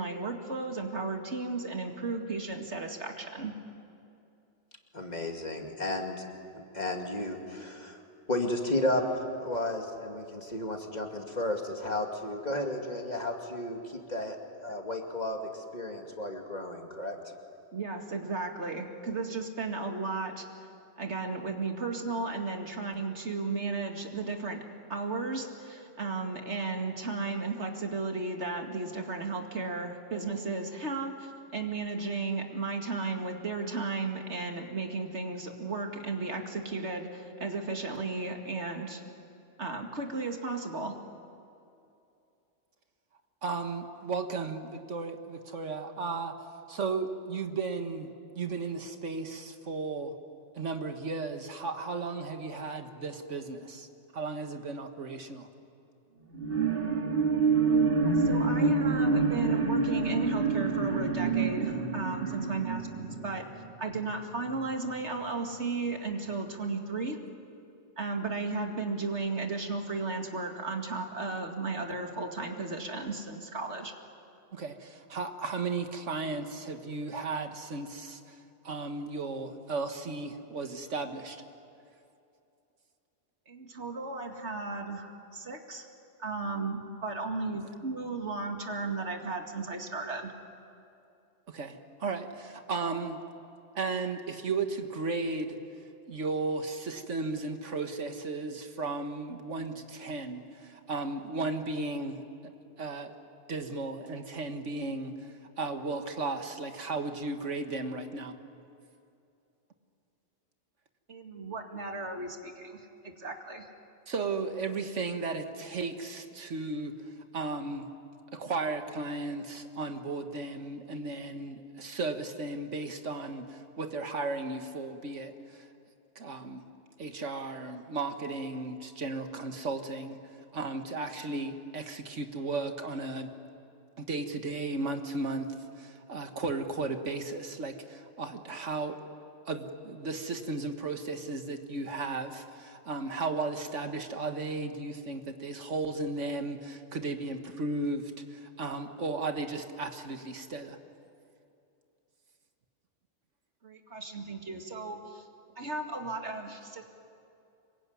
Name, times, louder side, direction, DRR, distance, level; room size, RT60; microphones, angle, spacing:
voice 1, 0.0-3.5 17.7-20.5 21.0-24.6 24.9-39.0 39.6-41.0 58.0-63.5 63.8-67.2 68.0-73.9 83.5-85.9 86.2-90.3 111.1-113.7 153.6-155.2 155.6-156.8, right 3 dB, 70° right, 3 dB, 2.5 m, -34 dB
voice 2, 4.9-6.2 6.7-8.0 8.3-14.4 14.6-17.2, left 1 dB, 35° left, 2 dB, 2.5 m, -33 dB
voice 3, 43.4-46.4 46.7-50.2 50.5-53.9 54.1-55.5 62.4-62.6 74.5-78.4 78.6-81.4 91.5-93.2 93.7-95.6 96.1-102.5 102.8-103.2 103.5-108.4 114.1-117.9 118.3-125.7 126.2-126.6 127.0-130.2 130.5-133.3 134.0-139.0 139.5-150.8, right 3 dB, 85° right, 6 dB, 1.9 m, -35 dB
sound 1, 56.3-64.1 64.5-64.6, right 4 dB, 50° right, 2.4 m, -27 dB
26.5 x 22.5 x 9.6 m, 2.6 s
omnidirectional pair, 1.2 m